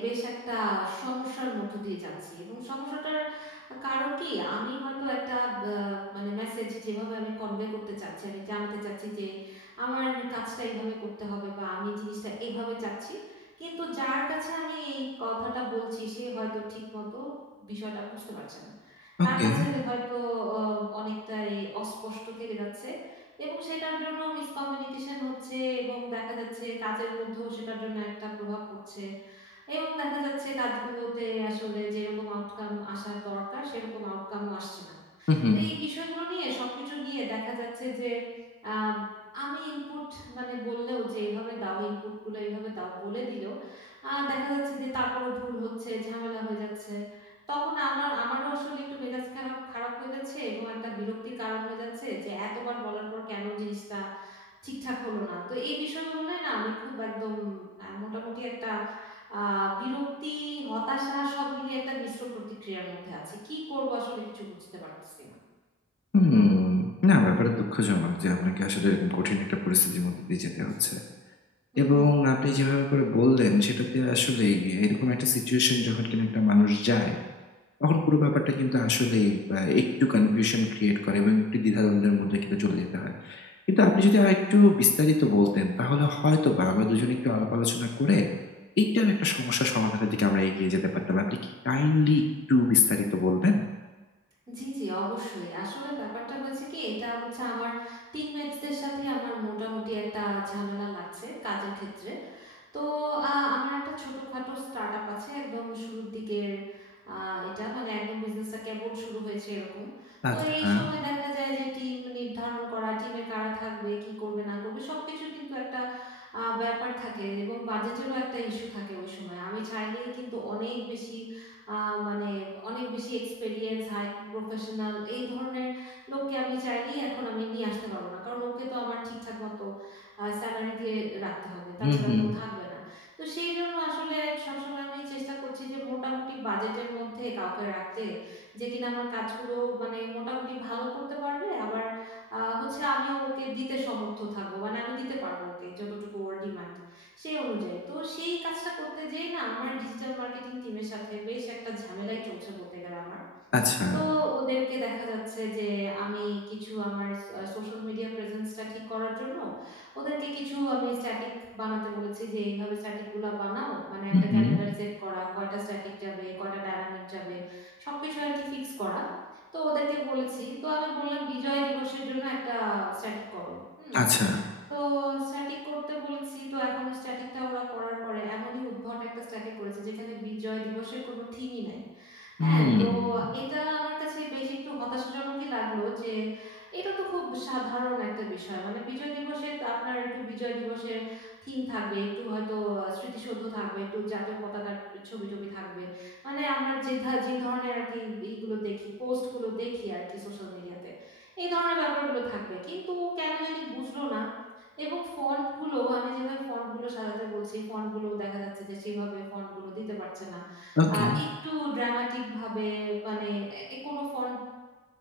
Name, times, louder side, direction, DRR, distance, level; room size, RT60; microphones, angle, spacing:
voice 1, 0.0-38.2 38.6-39.1 39.3-62.3 62.6-64.9 65.2-65.3 71.7-72.1 94.5-153.2 153.6-169.0 169.5-174.4 174.7-198.7 199.0-204.3 204.6-214.5, equal, 20° right, -7 dB, 1.9 m, -34 dB
voice 2, 19.2-19.7 35.3-35.6 66.1-71.0 71.8-77.2 77.8-88.3 88.8-91.4 91.6-92.2 92.5-93.6 110.2-110.4 110.6-110.9 131.8-132.4 153.5-154.0 164.1-164.6 173.9-174.4 182.4-183.3 210.8-211.2, left 3 dB, 55° left, 4 dB, 0.5 m, -24 dB
7.5 x 2.6 x 5.7 m, 1.2 s
head